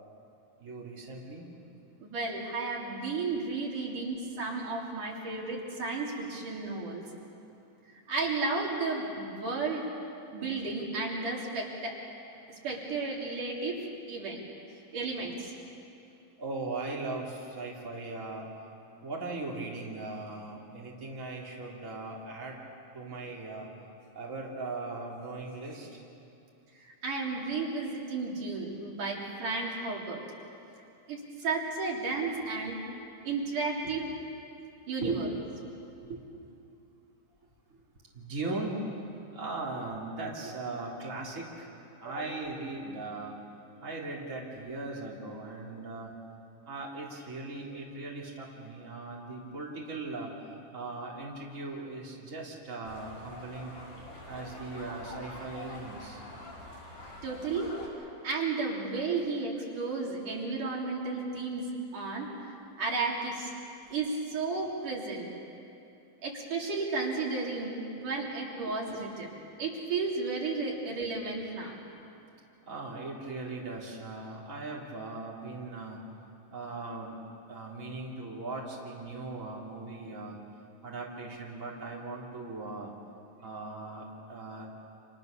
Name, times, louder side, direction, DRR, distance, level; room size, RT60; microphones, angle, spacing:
voice 1, 0.6-1.5 16.4-18.5 19.0-22.6 22.9-23.7 24.1-26.0 33.8-33.9 35.0-35.2 35.9-36.5 37.7-37.8 38.1-38.8 39.3-41.7 42.0-43.4 43.8-46.1 46.7-50.3 50.7-53.8 54.3-56.2 72.7-76.0 76.5-77.2 77.5-80.3 80.8-82.9 83.4-84.7, right 3 dB, 25° right, -3 dB, 3.7 m, -39 dB
voice 2, 2.0-7.1 8.1-9.9 10.3-12.0 12.5-13.8 14.1-14.4 14.9-15.5 26.7-30.2 31.1-32.8 33.2-34.1 34.9-35.3 42.1-42.2 57.2-57.7 58.2-61.6 61.9-62.5 62.8-63.5 63.9-65.3 66.2-69.3 69.6-71.8, right 3 dB, 70° right, -3 dB, 4.9 m, -33 dB
sound 1, 52.8-57.9, left 2 dB, 70° left, 7.4 m, -45 dB
30.0 x 28.0 x 6.9 m, 2.6 s
omnidirectional pair, 3.9 m